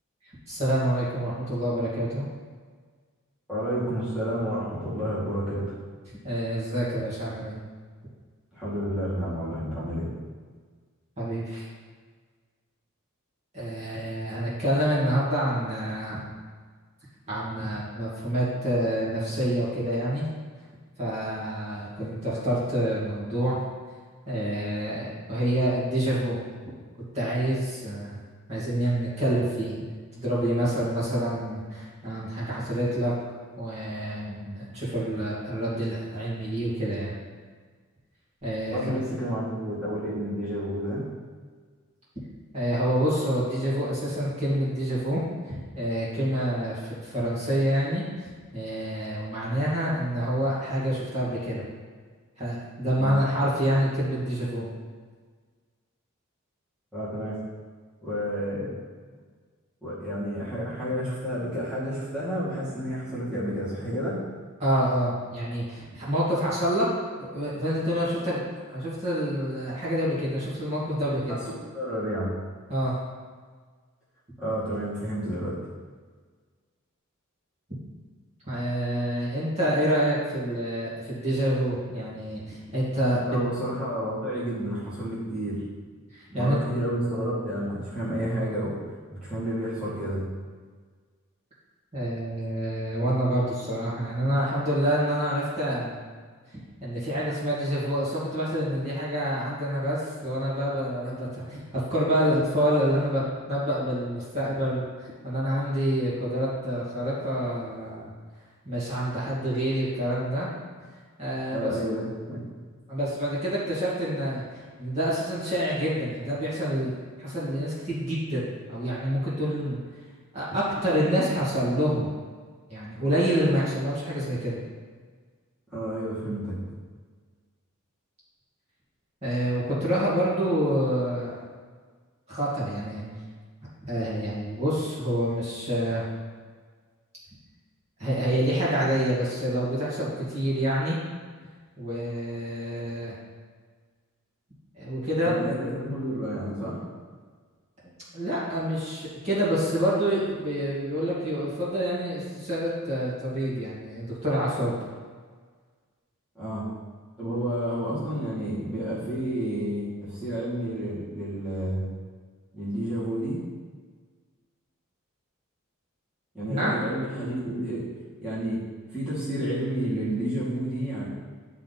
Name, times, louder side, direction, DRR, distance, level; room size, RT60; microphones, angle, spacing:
voice 1, 0.5-2.2 6.2-7.6 11.2-11.7 13.5-16.2 17.3-20.2 21.0-23.6 24.3-26.4 27.1-28.2 28.5-29.8 30.1-33.1 33.6-37.1 38.4-39.0 42.5-48.1 48.5-51.6 52.4-54.6 64.6-66.9 67.3-68.4 68.7-71.4 72.7-72.9 78.5-83.4 86.1-86.6 91.9-96.0 96.8-104.8 105.2-108.1 108.7-110.5 111.2-111.7 112.9-119.8 120.3-122.1 122.7-124.6 129.2-131.4 132.3-133.0 133.8-136.0 138.0-141.0 141.8-143.1 144.8-145.3 148.1-154.8 166.5-166.7, equal, 30° right, -8 dB, 2.2 m, -27 dB
voice 2, 3.5-5.7 8.5-10.1 38.7-41.1 53.0-53.2 56.9-57.4 58.0-58.7 59.8-64.2 71.3-71.4 71.7-72.3 74.4-75.6 83.2-85.6 86.3-88.8 89.1-90.2 111.5-112.4 125.7-126.6 145.2-146.8 156.4-156.7 157.2-161.8 162.5-163.4 166.3-167.8 168.2-168.6 168.9-171.1, equal, 5° right, -11 dB, 2.1 m, -30 dB
10.5 x 3.8 x 4.0 m, 1.5 s
head